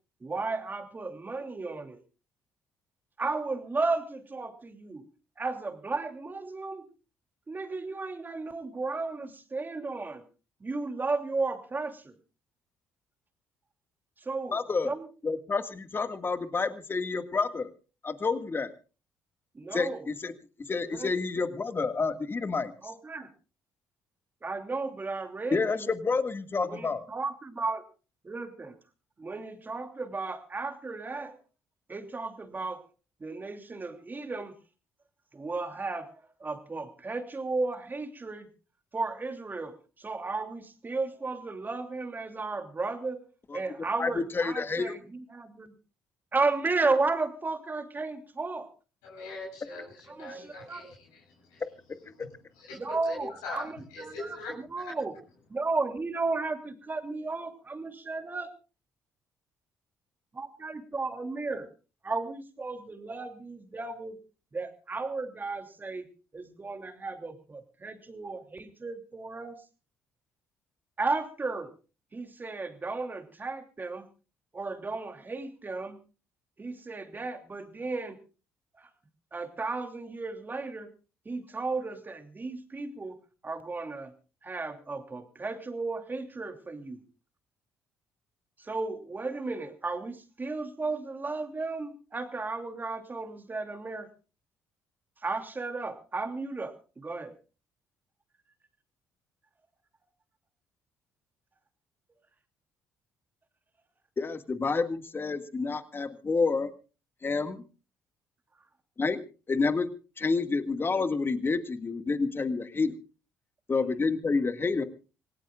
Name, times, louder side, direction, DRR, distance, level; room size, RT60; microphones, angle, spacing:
voice 1, 0.2-2.0 3.2-5.1 5.4-6.9 7.5-10.2 10.6-12.2 14.2-15.1 19.5-20.1 20.9-21.1 22.8-23.3 24.4-25.9 26.6-27.8 28.2-28.7 29.2-31.4 31.9-32.8 33.2-34.5 35.3-36.1 36.4-38.5 38.9-43.2 43.5-45.7 46.3-48.7 50.1-50.8 52.7-55.1 55.5-58.5 60.3-61.7 62.0-64.2 64.5-66.1 66.3-69.5 71.0-71.7 72.1-74.1 74.5-76.0 76.6-78.2 78.8-78.9 79.3-80.9 81.2-84.1 84.4-87.0 88.6-94.1 95.2-97.3, right 3 dB, 30° right, 6 dB, 2.8 m, -34 dB
voice 2, 14.5-14.9 15.2-17.7 18.0-18.7 19.7-20.3 20.7-22.7 25.5-27.0 43.5-43.6 44.0-44.9 104.2-106.7 107.2-107.6 109.0-109.9 110.2-113.0 113.7-114.8, left 4 dB, 35° left, 9 dB, 1.9 m, -29 dB
voice 3, 49.0-51.6 52.2-52.3 52.5-54.9, left 2 dB, 85° left, -2 dB, 7.9 m, -42 dB
26.5 x 17.5 x 2.4 m, 0.34 s
supercardioid pair, 60°, 7 cm